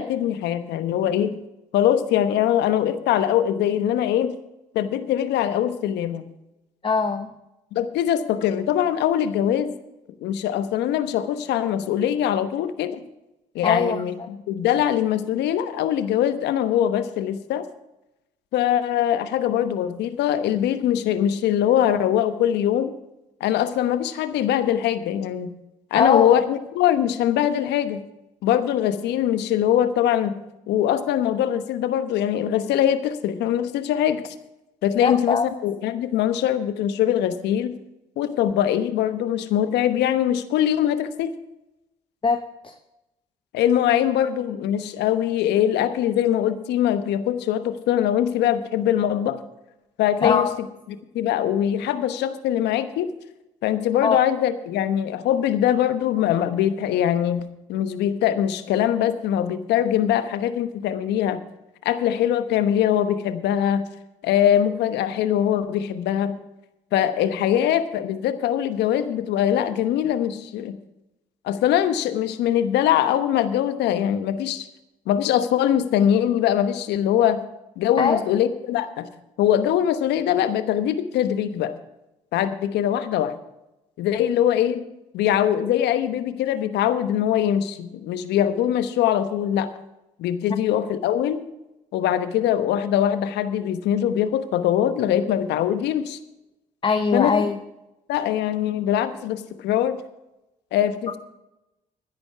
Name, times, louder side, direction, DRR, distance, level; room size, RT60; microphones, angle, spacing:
voice 1, 0.0-1.4 1.7-4.3 4.7-6.2 7.7-9.7 10.2-13.0 13.5-17.6 18.5-22.9 23.4-25.5 25.9-28.0 28.4-30.4 30.7-34.3 34.8-35.4 35.6-37.7 38.2-41.3 43.5-49.4 50.0-50.5 51.1-53.1 53.6-61.4 61.8-63.8 64.2-66.3 66.9-70.8 71.4-74.7 75.1-77.4 77.8-79.1 79.4-81.7 82.3-83.3 84.0-84.8 85.1-89.7 90.2-91.4 91.9-96.2 97.1-97.3 98.1-100.0 100.7-101.2, left 10 dB, 75° left, 11 dB, 1.1 m, -22 dB
voice 2, 6.8-7.3 13.6-14.3 25.9-26.4 35.0-35.5 42.2-42.7 50.2-50.6 54.0-54.2 78.0-78.2 96.8-97.6, left 5 dB, 30° left, 8 dB, 1.0 m, -22 dB
13.0 x 10.5 x 4.8 m, 0.93 s
hypercardioid pair, 55°, 18 cm